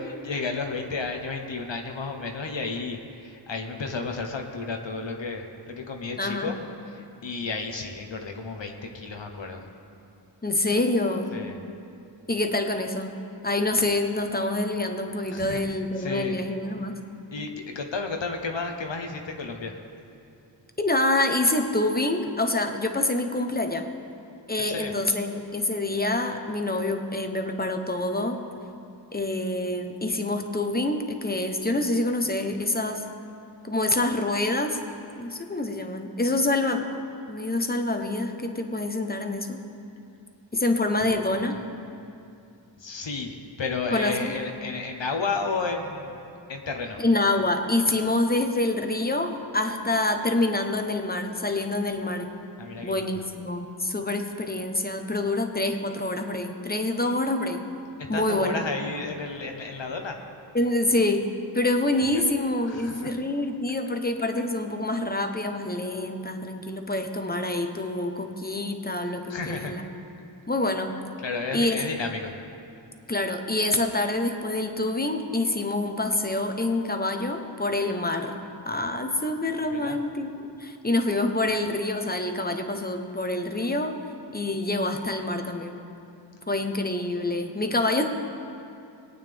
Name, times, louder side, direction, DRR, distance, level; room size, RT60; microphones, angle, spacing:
voice 1, 0.2-6.6 6.9-9.6 11.3-11.6 15.3-16.3 17.3-17.5 17.7-19.7 24.6-24.9 41.0-41.5 42.8-46.2 46.5-47.0 52.6-53.1 58.1-60.2 62.7-63.1 69.3-69.7 71.2-72.3 79.6-80.0, left 4 dB, 75° left, 3 dB, 1.2 m, -32 dB
voice 2, 6.2-6.5 10.4-11.3 12.3-13.2 13.4-17.0 20.8-23.9 24.5-28.4 29.1-33.0 33.6-34.8 35.2-39.6 40.5-41.6 43.9-44.3 47.0-52.3 52.8-57.6 58.1-58.6 60.5-61.3 61.5-69.9 70.5-70.9 71.5-71.9 73.1-78.4 78.6-83.9 84.3-85.8 86.5-88.0, left 2 dB, 20° left, 5 dB, 1.0 m, -26 dB
22.0 x 8.9 x 3.6 m, 2.6 s
wide cardioid pair, 60°, 44 cm